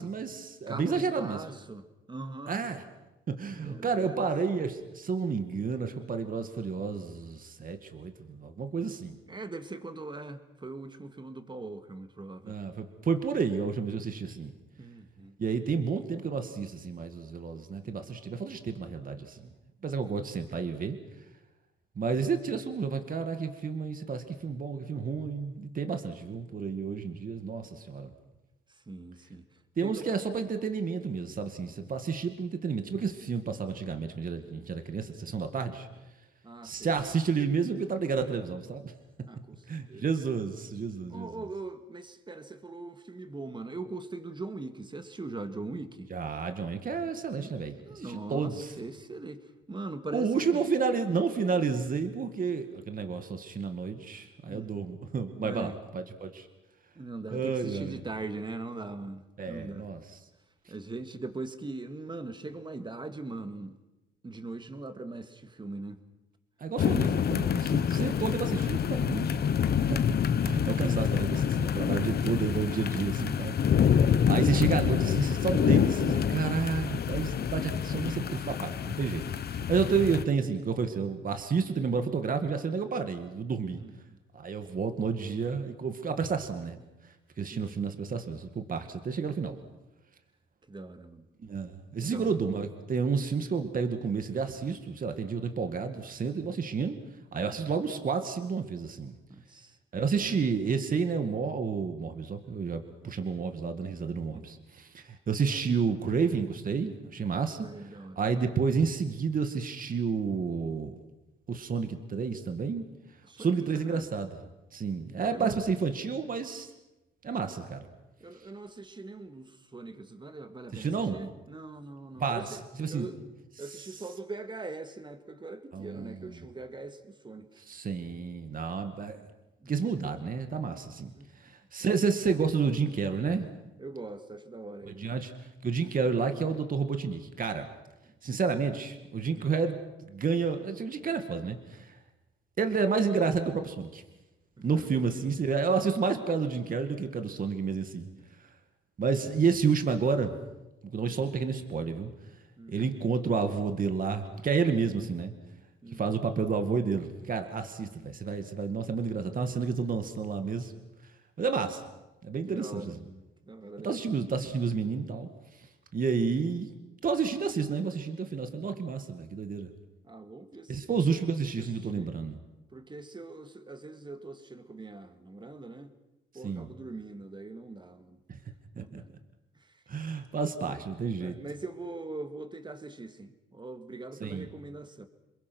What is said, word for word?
mas é bem exagerado mesmo. Uhum. É. Cara, eu parei, se eu não me engano, acho que eu parei Velozes e Furiosos sete, oito, alguma coisa assim. É, deve ser quando é, foi o último filme do Paul Walker, muito provável. Ah, foi, foi por aí, a última vez que eu assisti assim. Uhum. E aí tem bom tempo que eu não assisto assim mais os Velozes, né? Tem bastante tempo, é falta de tempo na realidade assim. Apesar que eu gosto de sentar e ver. Mas aí você tira a sua conclusão, cara, que filme aí, você fala, que filme bom, que filme ruim. E tem bastante, viu? Por aí hoje em dia, nossa senhora. Sim, sim. Tem uns que é só para entretenimento mesmo, sabe assim? Você para assistir por entretenimento. Tipo aquele filme que passava antigamente, quando a gente era criança, Sessão da Tarde. Ah, você assiste ali mesmo porque tá ligado à televisão, sabe? Ah, com certeza. Jesus, Jesus, oh, Jesus. Oh, oh, mas espera, você falou um filme bom, mano. Eu gostei do John Wick. Você assistiu já John Wick? Já, John Wick é excelente, né, velho? Assisti Nossa, todos. Excelente. Mano, parece... O último não finalizei, não finalizei porque aquele negócio assistindo à noite, aí eu durmo. Vai pra lá, pode, pode. Não dá, tem que assistir de tarde, né? Não dá, mano. É, não dá. Nossa. A gente, depois que... Mano, chega uma idade, mano, de noite não dá pra mais assistir filme, né? É igual você pode pra assistir, cara. É o cansaço da vida, assim, trabalhar de tudo, o dia a dia, assim, cara. Aí você chega à noite, assim, você só deita, assim, caraca, aí você bate aqui, só você fala, não tem jeito. Mas eu tenho, eu tenho assim, como eu falei assim, eu assisto, tenho memória fotográfica, já sei onde é que eu parei, eu dormi. Aí eu volto no outro dia e fico a prestação, né? Fico assistindo o filme nas prestações, por partes, até chegar no final. Que da hora, mano. É. Esse segundo eu durmo, tem uns filmes que eu pego do começo e assisto, sei lá, tem dia que eu tô empolgado, sento e vou assistindo, aí eu assisto logo uns quatro, cinco de uma vez, assim. Aí eu assisti esse aí, né, o, Mor o Morbius, ó, eu já puxando o Morbius lá, dando risada no Morbius. Eu assisti o Craven, gostei, achei massa. Aí depois, em seguida, eu assisti o, o Sonic três também. O Sonic três é engraçado, sim. É, parece ser infantil, mas é massa, cara. Eu, eu não assisti nenhum dos Sonics, vale, vale a pena não? Não, não, não. Paz, eu, tipo assim, eu, eu assisti só do V H S na época que eu era pequeno, ah, né? Que eu tinha um V H S do Sonic. Sim, não, porque eles mudaram, né? Tá massa, assim. Você gosta do Jim Carrey, né? Eu gosto, acho da hora. O Diante, que o Jim Carrey lá, que é o doutor Robotnik. Cara, sinceramente, o Jim Carrey ganha... O Jim Carrey é foda, né? Ele é mais engraçado que o próprio Sonic. No filme, assim, eu assisto mais por causa do Jim Carrey do que por causa do Sonic mesmo, assim. Mas, e esse último agora, vou dar só um pequeno spoiler, viu? Ele encontra o avô dele lá, que é ele mesmo, assim, né? Que faz o papel do avô e dele. Cara, assista, velho. Você vai, você vai... Nossa, é muito engraçado. Tem uma cena que eles estão dançando lá mesmo. Mas é massa. É bem interessante, assim. Eu tô assistindo, tô assistindo os meninos e tal. E aí... Tô assistindo e assisto, né? Vou assistindo até o final. Você fala, nossa, que massa, velho. Que doideira. Ah, bom. Esses foram os últimos que eu assisti, assim, que eu tô lembrando. Porque se eu, se, às vezes eu tô assistindo com a minha namorada, né? Pô, eu acabo dormindo, daí não dá, mano. Faz parte, não tem jeito. Mas, mas eu vou, vou tentar assistir, sim. Obrigado sim. pela recomendação.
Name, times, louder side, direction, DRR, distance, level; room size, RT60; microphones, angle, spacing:
voice 1, 0.0-1.4 2.5-2.9 3.3-9.2 12.4-14.5 15.4-19.5 19.8-21.0 22.0-28.1 29.8-35.9 36.6-38.9 39.7-41.4 46.1-47.8 48.0-48.7 50.1-56.5 57.3-58.0 59.4-60.0 66.6-69.5 69.9-70.0 70.4-83.8 84.3-86.8 87.4-89.6 91.4-97.0 97.3-99.2 99.9-107.7 108.2-111.0 111.5-112.8 113.4-116.7 117.2-117.9 120.7-121.2 122.2-123.1 123.7-123.8 125.7-126.4 127.6-129.2 129.7-131.1 131.4-133.5 134.9-135.3 135.6-137.7 138.2-139.8 140.0-142.0 142.6-144.0 144.6-148.1 149.0-150.4 150.8-152.1 152.7-155.3 156.0-160.7 161.4-161.8 162.2-163.0 163.8-165.3 165.9-166.7 167.0-169.7 170.7-172.4 176.4-176.7 178.3-178.4 178.8-179.0 179.9-181.4 184.2-184.5, right 5 dB, 45° right, 8 dB, 2.1 m, -30 dB
voice 2, 0.7-2.6 3.6-4.3 9.3-12.6 14.8-15.4 20.1-20.2 28.7-29.4 29.8-30.2 36.4-37.0 39.3-40.0 41.1-46.1 47.3-47.6 47.9-50.7 54.5-54.8 55.4-55.8 57.0-59.9 60.7-63.8 64.2-66.0 66.8-67.2 69.6-71.2 79.4-79.5 83.7-84.2 87.5-87.7 90.7-91.3 92.0-92.5 97.4-97.6 99.3-99.8 100.2-100.4 104.3-104.4 107.6-108.2 113.2-114.1 115.3-115.6 118.2-122.6 122.9-123.2 123.6-127.6 129.6-129.7 131.1-131.3 133.8-135.1 135.8-135.9 138.1-138.2 139.3-139.5 144.6-144.9 152.6-152.8 155.8-156.0 157.8-157.9 162.5-163.9 170.1-170.9 171.6-172.1 172.7-175.9 176.3-178.2 178.7-179.1 179.6-179.8 180.7-180.8 181.2-185.1, right 3 dB, 25° right, 9 dB, 2.1 m, -42 dB
sound 1, 66.8-80.2, left 8 dB, 55° left, 1.0 m, -27 dB
28.0 x 21.5 x 6.1 m, 1.0 s
cardioid pair, 90°, 20 cm